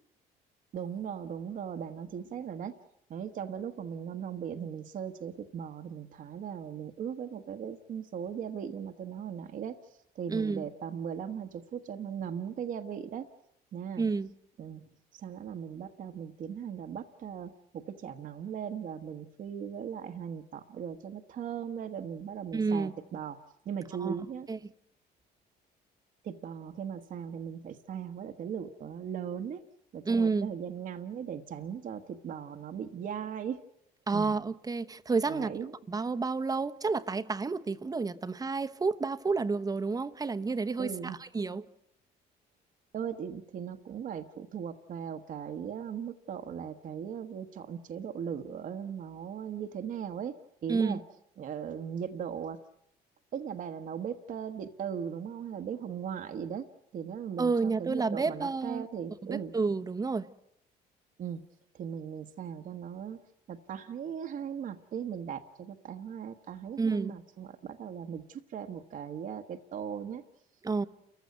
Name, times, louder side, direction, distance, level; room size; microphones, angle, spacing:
voice 1, 0.7-2.8 3.1-9.8 10.1-13.3 13.7-14.1 14.6-14.8 15.1-23.4 23.6-24.5 26.2-29.6 29.9-33.6 34.1-34.4 35.3-35.7 40.8-41.2 42.9-50.3 50.6-51.0 51.4-52.6 53.3-56.7 56.9-59.5 61.2-61.4 61.7-63.2 63.5-70.2, right 8 dB, 50° right, 1.3 m, -38 dB
voice 2, 10.3-10.6 14.0-14.3 22.5-22.9 24.0-24.6 30.0-30.5 34.1-35.5 35.9-41.6 50.7-51.0 57.4-58.8 59.3-60.3 66.8-67.1 70.6-70.8, right 4 dB, 20° right, 1.0 m, -30 dB
29.0 x 15.0 x 9.5 m
cardioid pair, 110°, 17 cm